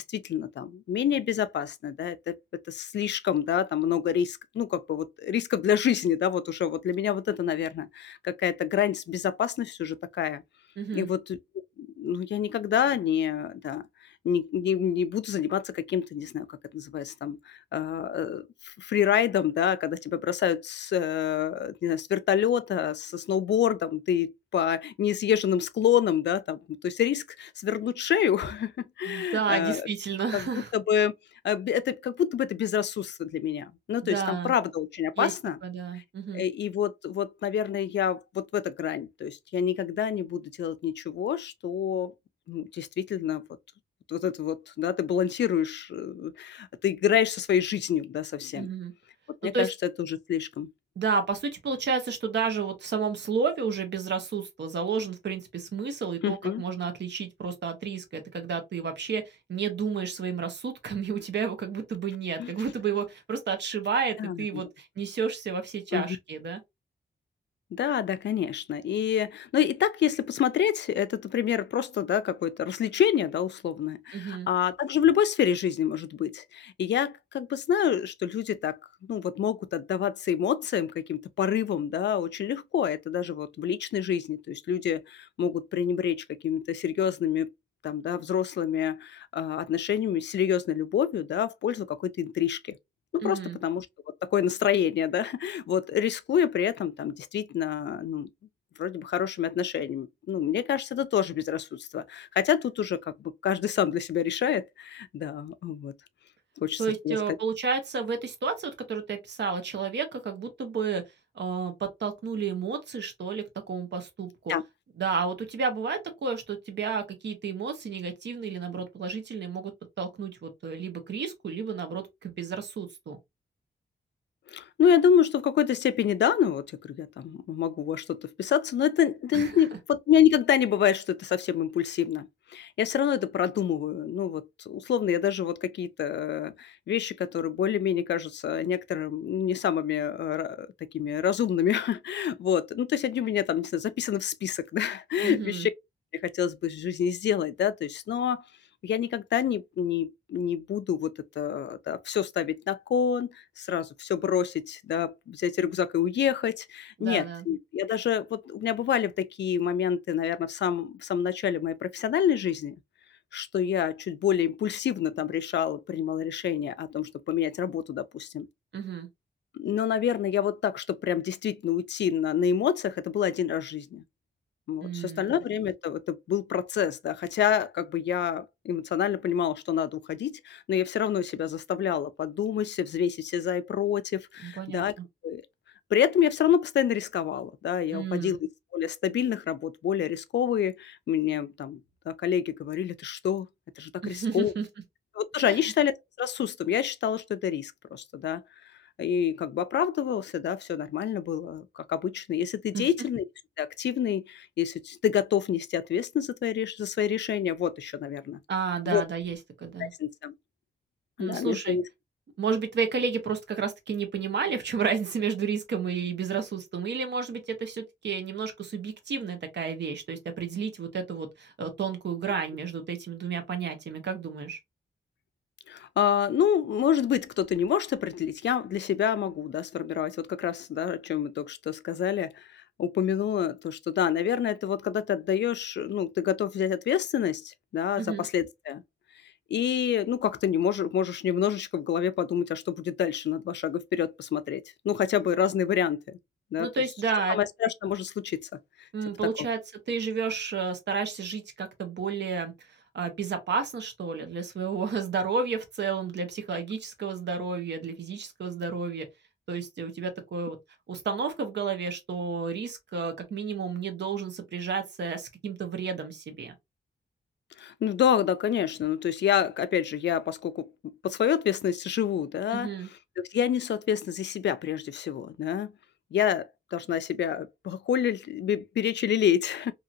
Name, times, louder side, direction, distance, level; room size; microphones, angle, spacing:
voice 1, 0.0-2.4 2.7-10.4 10.9-11.4 11.8-13.8 14.2-16.5 16.7-28.7 29.0-29.9 30.3-31.1 31.4-35.6 36.3-42.1 42.5-43.5 44.1-48.7 49.4-50.7 56.2-56.6 62.4-62.5 64.2-64.7 65.9-66.2 67.7-87.5 87.8-92.8 93.1-93.9 94.2-98.3 98.8-105.9 106.6-107.2 114.5-114.6 124.5-140.7 140.9-145.7 146.1-148.4 148.8-151.1 151.4-162.8 163.3-168.5 169.5-174.0 174.7-184.9 185.2-185.4 185.9-188.4 188.7-191.8 192.1-193.5 193.8-194.5 195.2-198.4 199.0-203.2 203.6-208.4 208.9-209.0 209.8-210.3 211.2-211.8 225.7-238.8 239.5-246.2 246.5-246.7 247.3-248.5 249.2-249.3 267.6-272.7 273.3-275.7 276.1-279.7, left 9 dB, 85° left, 0.4 m, -27 dB
voice 2, 10.8-11.1 29.0-30.7 34.0-34.5 35.2-35.3 35.6-36.4 48.5-48.9 49.5-49.7 51.0-66.6 74.1-74.5 93.2-93.6 106.8-111.0 111.3-114.5 115.0-119.7 120.0-123.2 129.3-129.5 145.2-145.7 157.0-157.5 168.7-169.1 174.8-175.4 184.4-184.8 187.9-188.4 194.0-194.7 195.4-195.6 202.7-202.9 208.5-209.9 211.2-211.8 212.4-224.6 238.0-238.3 246.6-247.4 248.9-249.6 249.9-252.5 252.9-259.1 259.5-260.6 260.9-266.5 272.5-272.9, right 5 dB, 90° right, 0.9 m, -31 dB
2.8 x 2.8 x 2.4 m
wide cardioid pair, 175°, 18 cm